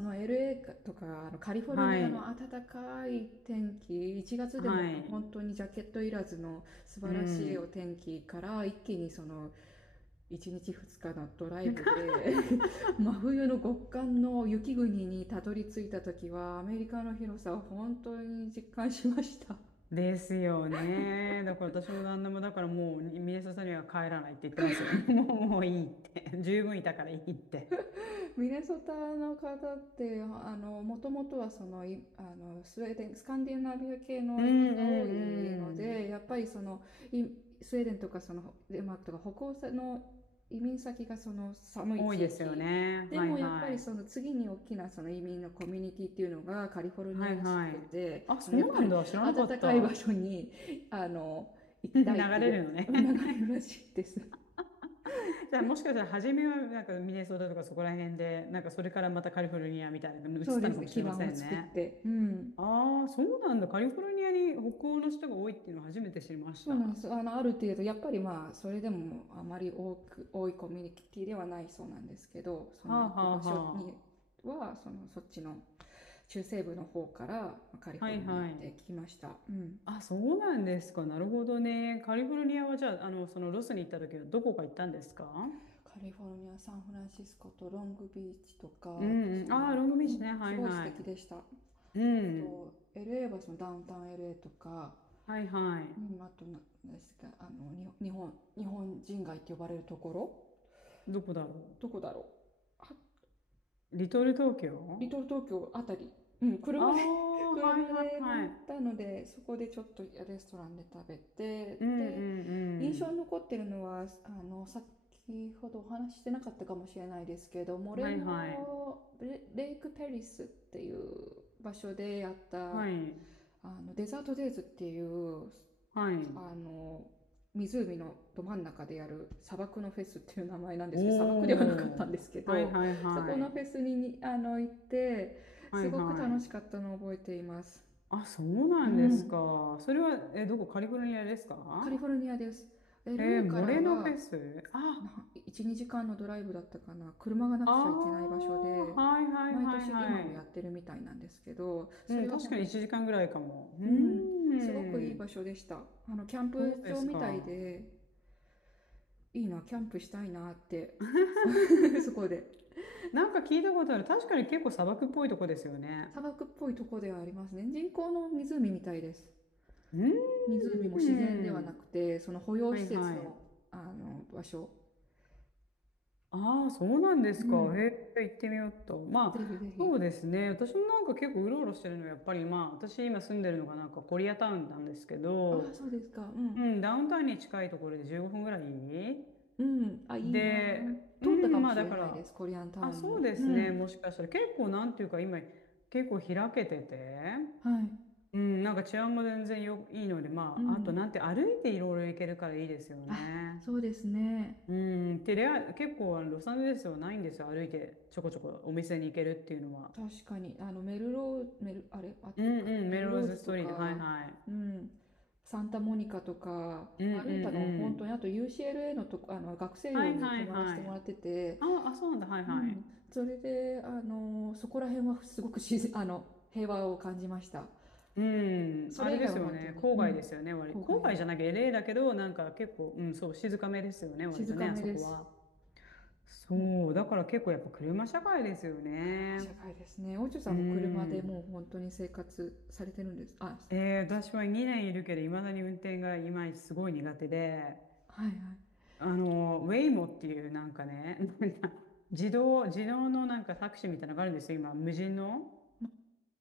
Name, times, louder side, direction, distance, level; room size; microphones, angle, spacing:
voice 1, 0.0-10.0 10.3-19.6 20.7-21.3 21.8-22.1 24.6-25.1 27.7-37.3 37.6-40.0 40.5-42.6 43.1-47.5 47.9-52.6 52.9-54.3 55.0-55.7 60.4-62.6 66.6-73.9 74.4-77.6 77.8-79.8 85.9-89.1 89.5-89.8 90.1-91.4 92.4-94.9 96.0-100.3 100.7-101.1 101.8-102.3 102.8-103.0 105.0-106.1 106.4-107.1 107.4-114.9 115.3-122.9 123.6-125.6 126.4-127.1 127.5-137.8 138.8-139.4 141.8-142.6 143.1-144.1 145.0-149.0 149.5-152.7 153.8-154.3 154.7-157.9 159.3-160.9 161.4-162.4 162.7-163.1 166.1-169.3 170.5-173.4 173.7-174.7 177.4-177.9 179.3-179.9 185.5-186.6 189.6-193.8 197.6-197.9 200.6-201.0 203.1-203.3 203.6-204.6 209.9-212.5 212.9-214.0 214.5-214.9 215.5-216.9 217.1-221.6 222.5-226.3 226.5-228.0 228.9-230.2 230.7-231.2 234.3-235.1 236.5-236.7 239.0-243.7 248.1-248.6 248.8-249.0 255.8-255.9, equal, 5° right, 0.4 m, -38 dB
voice 2, 1.7-2.2 4.6-5.1 7.0-7.6 11.6-12.9 19.9-27.6 34.4-36.0 42.0-43.8 47.1-47.9 48.3-49.8 51.9-53.3 54.6-54.9 55.3-61.7 62.6-66.8 72.9-73.9 78.0-78.7 79.9-85.5 89.0-91.0 91.9-92.6 95.3-96.0 101.1-101.8 103.9-105.0 106.8-108.5 111.8-113.1 117.9-118.6 122.7-123.3 125.9-126.4 130.9-132.0 132.5-133.5 135.7-136.4 138.1-141.9 143.2-145.0 147.7-150.4 152.1-155.2 156.6-157.5 161.0-162.0 163.1-166.1 169.9-171.7 172.7-173.3 176.3-177.9 178.2-179.4 179.8-185.7 186.6-189.2 190.2-190.8 191.2-192.2 192.8-195.5 195.9-197.5 198.3-203.6 204.7-209.9 212.4-214.3 217.0-218.0 219.9-220.9 221.6-222.7 228.2-235.2 235.9-236.0 236.3-239.6 240.5-241.3 243.7-247.8 249.0-251.7 252.1-255.5, left 3 dB, 60° left, 0.5 m, -33 dB
23.5 x 12.0 x 4.1 m
head